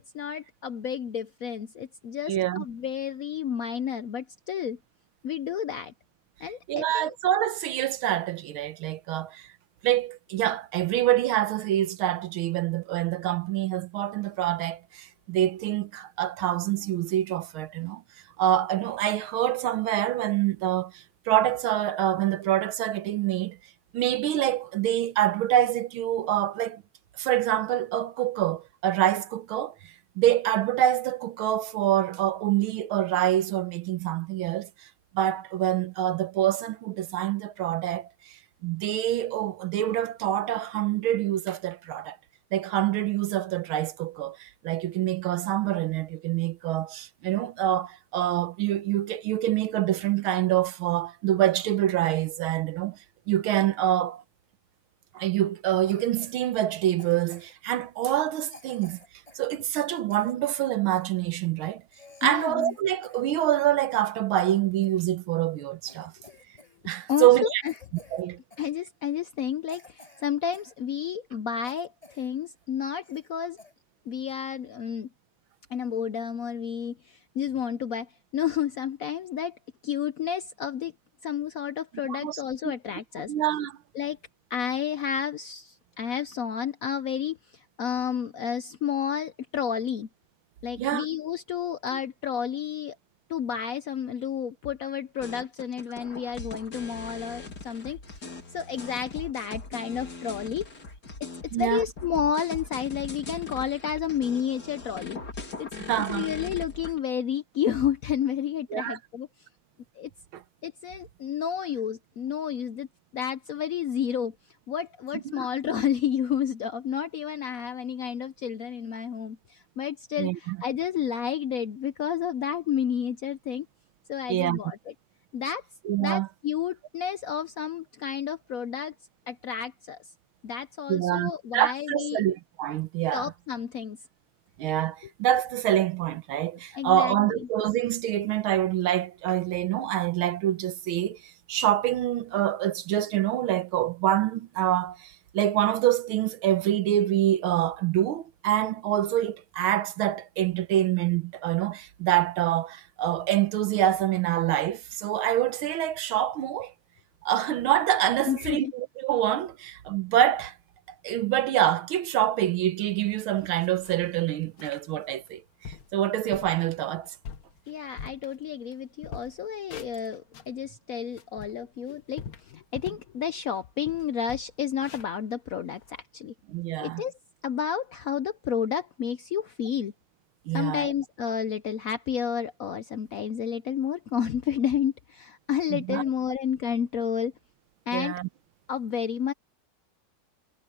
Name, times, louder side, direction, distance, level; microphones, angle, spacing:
voice 1, 0.0-4.8 5.2-5.9 6.4-7.1 62.2-62.7 67.1-67.7 68.6-73.6 74.1-75.1 75.7-79.6 79.8-80.9 81.2-83.3 83.9-84.2 84.5-90.1 90.6-93.0 93.3-98.3 98.5-100.7 101.5-105.2 105.6-105.7 106.1-109.3 110.0-110.1 110.6-112.9 113.1-114.3 114.7-123.7 124.1-124.9 125.3-125.6 126.0-128.9 129.3-130.0 130.4-132.2 133.1-134.0 136.7-137.4 158.3-158.6 167.7-176.3 176.8-177.1 177.4-179.9 180.5-187.3 187.9-188.1 188.7-189.3, left 8 dB, 75° left, 0.8 m, -31 dB
voice 2, 2.3-2.6 6.7-9.5 9.8-18.0 18.4-23.6 23.9-26.8 27.2-34.7 35.1-42.2 42.5-53.0 53.3-54.2 55.1-59.0 59.3-61.8 62.2-66.1 66.8-67.6 68.1-68.4 82.1-82.7 83.3-83.8 90.8-91.0 101.5-101.8 105.9-106.3 108.7-109.0 110.3-110.4 115.1-115.5 120.2-120.6 124.3-124.6 125.8-126.3 130.9-133.3 134.6-156.7 157.2-160.6 161.0-167.1 176.5-177.0 180.5-180.9 185.7-186.0 187.9-188.3, right 12 dB, 85° right, 1.7 m, -26 dB
Cough, 55.8-56.4 57.0-57.7 58.4-61.1 61.6-61.7 61.9-63.3 63.6-65.0 65.5-65.6 65.9-66.8 67.0-67.3 67.6-68.3 68.5-68.7 69.2-69.3 69.7-70.7 71.1-71.2 71.6-72.3 72.6-72.7 73.0-73.3 73.6-73.7 74.3-74.5, left 2 dB, 15° left, 5.2 m, -52 dB
sound 1, 95.2-107.0, left 3 dB, 50° left, 3.7 m, -40 dB
sound 2, 162.9-163.0 163.4-164.2 164.6-164.8 165.3-165.4 165.6-165.9 166.3-166.6 167.0-168.7 169.0-170.6 171.0-173.1 173.5-173.6 173.9-176.0, left 6 dB, 90° left, 2.2 m, -43 dB
omnidirectional pair, 2.2 m